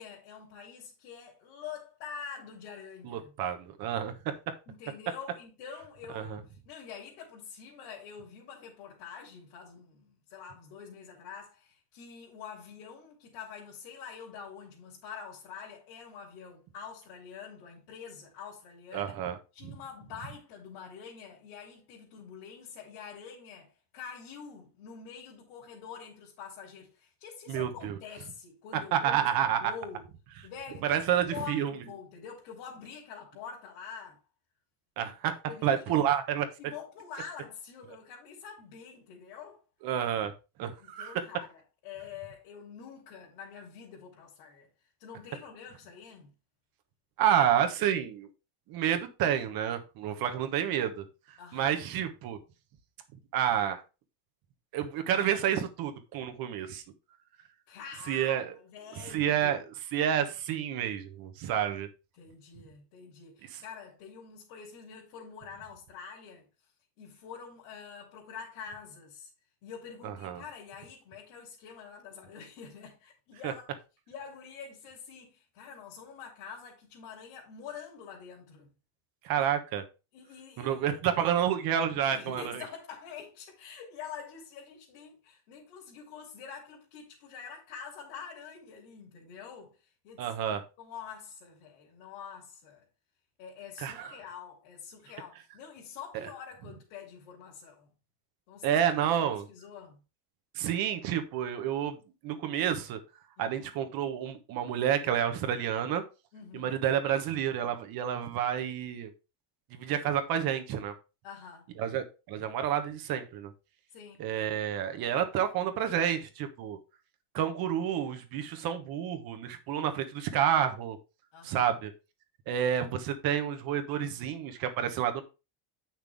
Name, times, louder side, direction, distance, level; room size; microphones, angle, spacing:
voice 1, 0.0-3.3 4.7-19.1 19.5-30.1 30.4-34.2 35.4-36.1 36.6-39.6 40.8-44.7 45.0-46.3 51.4-51.8 57.7-59.5 62.1-66.5 67.0-69.3 69.6-73.7 74.1-78.7 80.1-81.0 82.1-92.8 93.4-97.9 98.5-100.0 103.4-103.7 106.3-106.8 111.2-111.7 113.9-114.2 121.3-121.7, left 6 dB, 65° left, 3.2 m, -46 dB
voice 2, 3.0-4.5 6.1-6.4 18.9-19.4 19.6-19.7 27.5-28.0 28.9-29.7 30.9-31.7 35.0-35.4 35.6-36.5 39.8-40.3 40.6-41.2 47.2-48.3 48.7-52.4 53.3-53.8 54.7-56.8 58.1-58.5 59.0-59.6 59.9-61.9 63.5-63.6 70.0-70.4 73.4-73.5 79.2-79.8 80.6-82.6 90.2-90.6 93.8-94.1 96.2-96.3 98.6-99.4 100.5-102.0 102.2-103.0 103.4-106.0 106.5-109.1 109.7-110.9 111.8-113.5 114.2-116.8 117.3-121.0 121.4-121.9 122.5-125.2, right 9 dB, 45° right, 1.3 m, -29 dB
9.0 x 6.0 x 3.5 m
cardioid pair, 175°, 49 cm